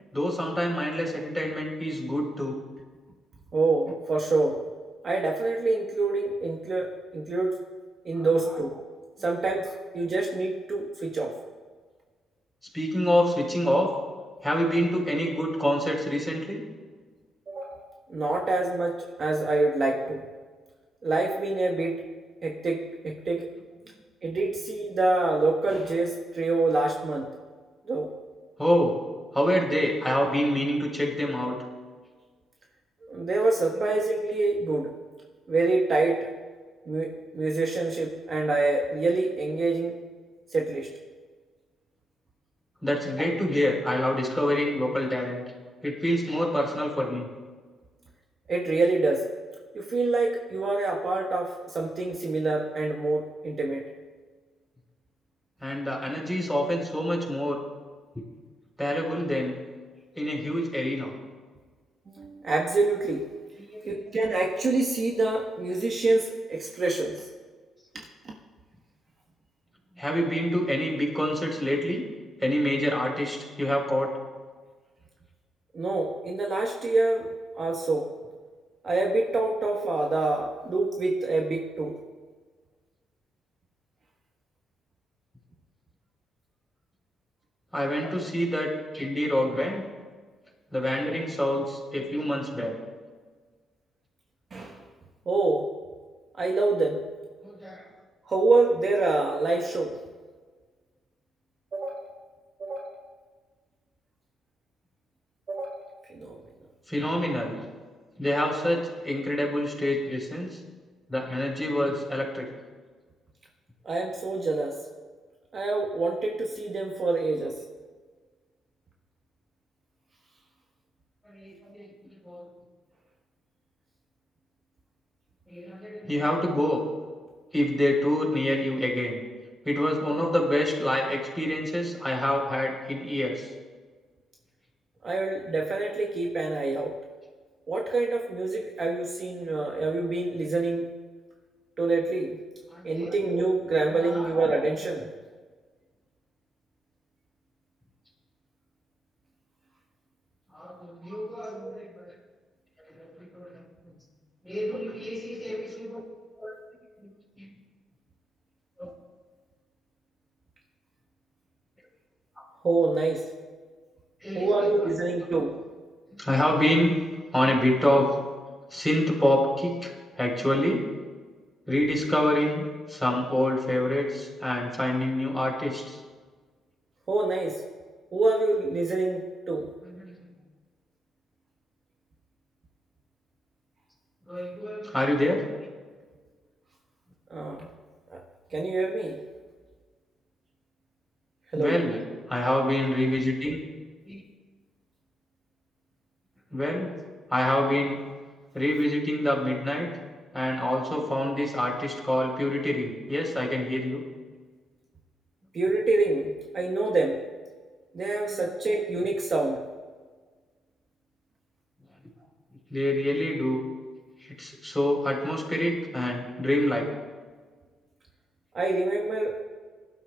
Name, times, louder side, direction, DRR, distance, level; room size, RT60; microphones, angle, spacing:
voice 1, 0.1-2.6 12.7-13.9 14.4-16.6 28.6-29.0 29.3-31.6 42.8-45.4 45.8-47.3 55.6-57.6 58.8-59.5 60.2-61.2 63.7-64.1 70.0-72.0 72.4-74.1 87.7-89.8 90.7-92.7 97.4-97.8 106.9-107.6 108.2-110.6 111.1-112.5 121.2-121.9 122.3-122.5 125.5-126.8 127.5-129.2 129.7-133.5 142.7-143.1 144.0-144.3 150.5-152.1 152.8-153.7 154.4-156.0 156.4-156.6 157.4-157.5 158.8-158.9 164.2-164.9 166.1-167.0 167.3-168.1 168.7-169.9 170.2-170.9 171.7-176.0 179.9-180.1 184.3-185.4 191.5-193.6 194.1-194.2 196.5-196.9 197.3-198.0 198.5-199.9 200.3-204.0 208.3-208.4 212.7-213.6 214.2-216.9, left 1 dB, ahead, -2 dB, 3.9 m, -27 dB
voice 2, 3.5-4.6 5.0-7.5 8.0-8.8 9.2-9.7 9.9-11.3 17.5-20.2 21.0-21.9 22.4-23.5 24.2-27.2 27.9-28.1 33.1-34.9 35.5-36.3 36.9-39.9 40.5-40.9 48.5-49.3 49.7-53.8 62.1-63.2 63.8-67.3 67.9-68.3 75.7-77.3 77.6-78.1 78.8-82.0 94.5-94.8 95.3-95.7 96.4-97.0 98.3-100.0 101.7-102.1 102.6-103.0 105.5-106.4 113.8-114.8 115.5-117.5 135.0-136.9 137.7-140.9 141.8-142.4 142.8-145.1 151.1-151.2 151.6-151.7 162.6-163.3 164.3-165.5 177.1-177.6 178.1-179.7 187.3-187.7 188.1-188.2 188.5-189.2 191.5-191.8 205.5-207.2 207.9-209.6 218.5-219.4, right 3 dB, 45° right, 0 dB, 1.2 m, -26 dB
18.5 x 12.0 x 2.3 m, 1.5 s
cardioid pair, 90°, 0 cm